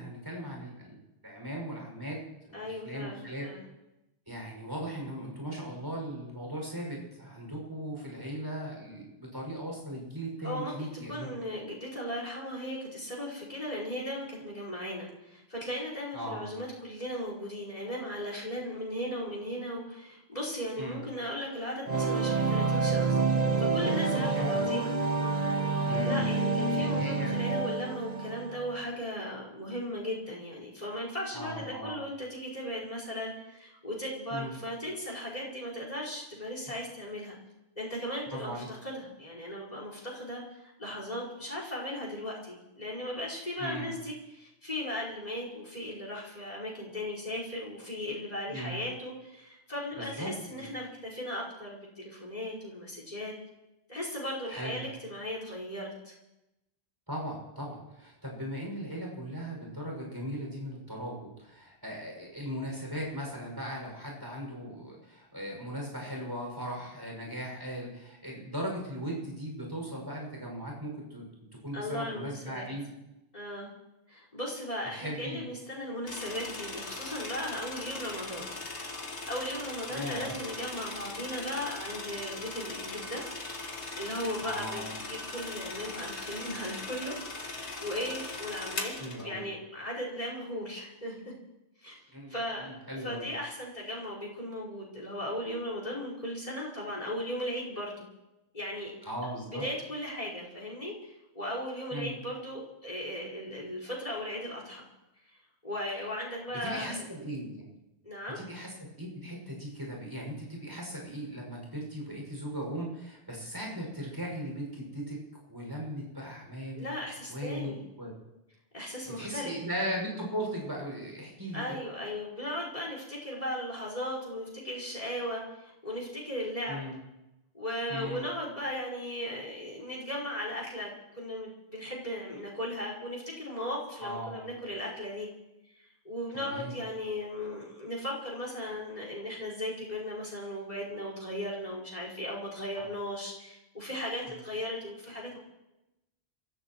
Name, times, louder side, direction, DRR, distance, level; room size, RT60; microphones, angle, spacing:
voice 1, 0.0-2.2 2.5-3.5 4.3-11.3 16.1-16.5 20.8-21.1 24.3-24.7 25.9-26.3 26.8-27.5 31.3-32.0 34.3-34.5 36.7-36.8 38.3-38.7 43.6-43.9 48.5-48.9 49.9-50.6 54.5-54.8 57.1-72.9 74.9-75.4 79.9-80.3 84.4-84.9 89.0-89.4 92.1-93.3 99.0-99.6 101.9-102.2 106.6-107.6 108.3-115.2 115.5-116.9 117.3-118.1 119.0-121.6 126.7-127.0 127.9-128.3 134.0-134.5 136.3-136.8 144.3-144.4, equal, 20° right, -2 dB, 6.4 m, -38 dB
voice 2, 2.5-3.6 10.4-24.9 26.0-37.4 37.8-53.3 53.9-56.1 71.7-72.7 73.3-73.7 74.1-78.5 79.3-83.2 84.0-87.2 87.8-88.9 89.2-91.3 91.8-92.0 92.3-92.7 93.0-98.0 98.5-98.9 99.5-104.8 105.6-107.0 108.0-108.4 116.7-117.8 118.7-119.6 121.5-126.8 127.5-135.3 135.7-145.4, left 1 dB, 35° left, -2 dB, 5.3 m, -37 dB
sound 1, 21.9-28.8, right 3 dB, 40° right, 1.3 m, -28 dB
sound 2, 76.1-89.3, left 2 dB, 80° left, 2.2 m, -40 dB
28.5 x 15.0 x 3.2 m, 0.94 s
omnidirectional pair, 1.1 m